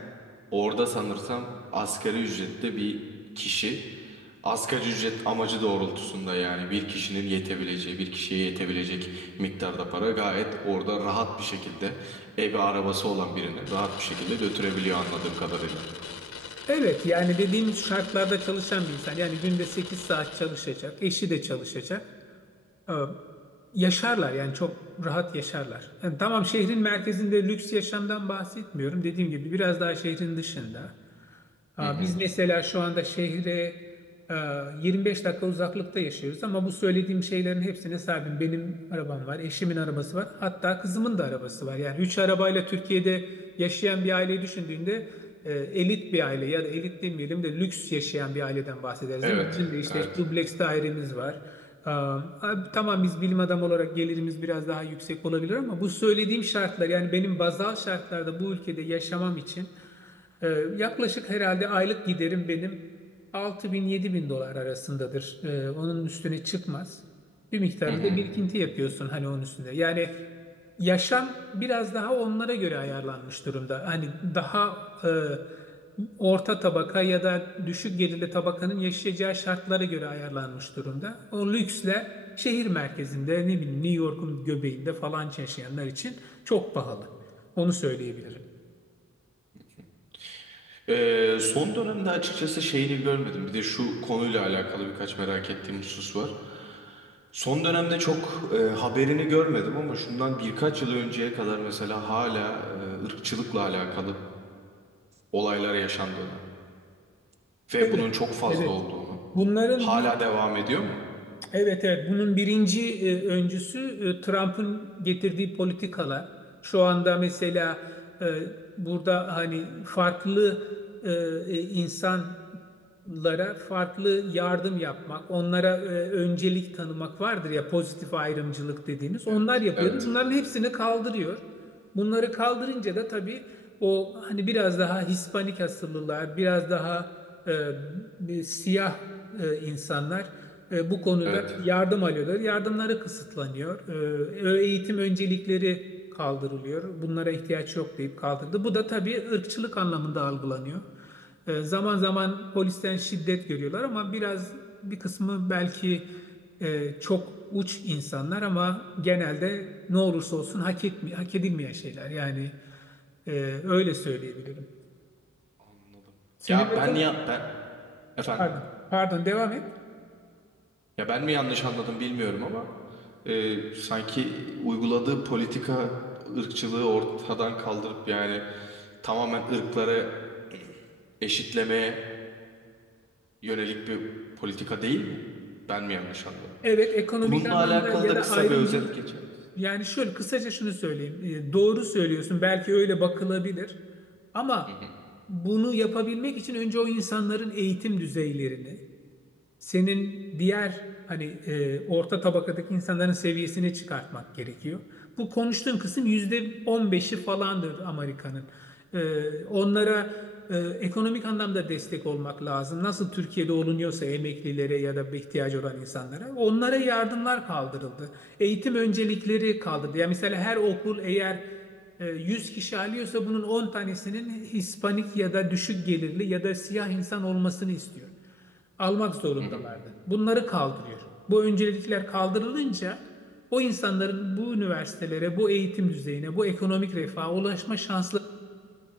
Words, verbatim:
Orada sanırsam asgari ücrette bir kişi asgari ücret amacı doğrultusunda, yani bir kişinin yetebileceği, bir kişiye yetebilecek miktarda para gayet orada rahat bir şekilde evi arabası olan birini rahat bir şekilde götürebiliyor anladığım kadarıyla. Evet, yani dediğimiz şartlarda çalışan bir insan, yani günde sekiz saat çalışacak, eşi de çalışacak, yaşarlar, yani çok rahat yaşarlar. Yani tamam, şehrin merkezinde lüks yaşamdan bahsetmiyorum, dediğim gibi biraz daha şehrin dışında. Hı hı. Biz mesela şu anda şehre yirmi beş dakika uzaklıkta yaşıyoruz ama bu söylediğim şeylerin hepsine sahibim. Benim arabam var, eşimin arabası var, hatta kızımın da arabası var. Yani üç arabayla Türkiye'de yaşayan bir aileyi düşündüğünde e, elit bir aile, ya da elit demeyelim de lüks yaşayan bir aileden bahsederiz. Evet, şimdi işte evet. Dubleks dairemiz var. Ee, tamam, biz bilim adamı olarak gelirimiz biraz daha yüksek olabilir ama bu söylediğim şartlar, yani benim bazal şartlarda bu ülkede yaşamam için e, yaklaşık herhalde aylık giderim benim altı bin yedi bin dolar arasındadır. Ee, onun üstüne çıkmaz. Bir miktarda da birikinti yapıyorsun hani onun üstünde. Yani yaşam biraz daha onlara göre ayarlanmış durumda. Hani daha e, orta tabaka ya da düşük gelirli tabakanın yaşayacağı şartlara göre ayarlanmış durumda. O lüksler şehir merkezinde, ne bileyim New York'un göbeğinde falan yaşayanlar için çok pahalı. Onu söyleyebilirim. Ee, son dönemde açıkçası şeyini görmedim. Bir de şu konuyla alakalı birkaç merak ettiğim husus var. Son dönemde çok e, haberini görmedim ama şundan birkaç yıl önceye kadar mesela hala e, ırkçılıkla alakalı olaylar yaşandığını ve evet, bunun çok fazla evet. olduğunu, bunların hala devam ediyor mu? Evet evet. Bunun birinci e, öncüsü e, Trump'ın getirdiği politikalar. Şu anda mesela e, burada hani farklı e, insanlara farklı yardım yapmak, onlara e, öncelik tanımak vardır ya, pozitif ayrımcılık dediğiniz. Onlar yapıyor. Evet. Bunların hepsini kaldırıyor. Bunları kaldırınca da tabii o hani biraz daha Hispanik asıllılar, biraz daha e, siyah e, insanlar e, bu konuda evet. yardım alıyorlar. Yardımları kısıtlanıyor. E, eğitim öncelikleri kaldırılıyor. Bunlara ihtiyaç yok deyip kaldırdı. Bu da tabii ırkçılık anlamında algılanıyor. E, zaman zaman polisten şiddet görüyorlar ama biraz bir kısmı belki e, çok uç insanlar ama genelde ne olursa olsun hak, etmi hak edilmeyen şeyler. Yani e, öyle söyleyebilirim. Anladım. Senin ya ben ya ben efendim. Pardon, pardon devam et. Ya ben mi yanlış anladım bilmiyorum ama e, sanki uyguladığı politika ırkçılığı ortadan kaldırıp yani tamamen ırkları eşitlemeye yönelik bir politika değil mi? Ben mi yanlış anladım? Evet, ekonomik bununla alakalı da kısa bir özet geçelim. Yani şöyle kısaca şunu söyleyeyim. E, doğru söylüyorsun. Belki öyle bakılabilir. Ama hı hı. bunu yapabilmek için önce o insanların eğitim düzeylerini, senin diğer hani e, orta tabakadaki insanların seviyesini çıkartmak gerekiyor. Bu konuştuğun kısım yüzde on beşi falandır Amerika'nın. E, onlara e, ekonomik anlamda destek olmak lazım. Nasıl Türkiye'de olunuyorsa emeklilere ya da ihtiyacı olan insanlara, onlara yardımlar kaldırıldı. Eğitim öncelikleri kaldırıldı. Yani mesela her okul eğer yüz kişi alıyorsa bunun on tanesinin Hispanik ya da düşük gelirli ya da siyah insan olmasını istiyor. Almak zorundalardı. Bunları kaldırıyor. Bu öncelikler kaldırılınca o insanların bu üniversitelere, bu eğitim düzeyine, bu ekonomik refaha ulaşma şansları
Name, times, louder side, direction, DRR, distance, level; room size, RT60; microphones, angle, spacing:
voice 1, 0.5-1.5 1.7-3.0 3.4-16.1 31.8-32.1 49.2-49.4 49.9-50.1 67.9-68.2 90.2-104.1 105.3-106.4 107.7-109.2 109.8-111.0 129.3-129.4 129.8-129.9 141.2-141.4 165.9-166.0 166.5-167.4 168.2-168.5 171.0-172.6 172.9-175.9 176.2-180.1 180.5-180.8 181.2-182.0 183.4-184.0 184.4-185.2 185.7-186.5 187.2-188.8 229.4-229.6, right 2 dB, 30° right, 3 dB, 1.0 m, -28 dB
sound 1, 13.7-20.9, left 6 dB, 80° left, 0.8 m, -40 dB
voice 2, 16.7-22.0 22.9-23.1 23.7-24.7 25.0-30.9 31.8-33.7 34.3-43.2 43.6-45.1 45.4-60.1 60.4-62.8 63.3-67.0 67.5-70.2 70.8-75.4 76.0-82.1 82.4-87.1 87.6-88.4 107.8-108.0 108.5-108.7 109.3-110.1 111.5-116.2 116.6-117.9 118.2-120.7 121.0-122.3 123.1-131.4 131.9-133.4 133.8-137.1 137.5-139.0 139.3-140.3 140.7-145.8 146.2-154.5 154.8-156.2 156.6-157.2 157.5-162.8 163.3-164.6 166.4-167.0 168.4-168.6 168.9-169.6 186.6-188.9 189.6-193.7 194.3-194.7 195.3-198.8 199.6-200.8 201.1-210.2 210.5-221.4 222.0-228.1 228.8-229.8 230.1-231.0 231.3-233.0 233.5-238.2, left 1 dB, 10° left, 8 dB, 0.4 m, -28 dB
23.5 x 12.0 x 3.9 m, 2.1 s
head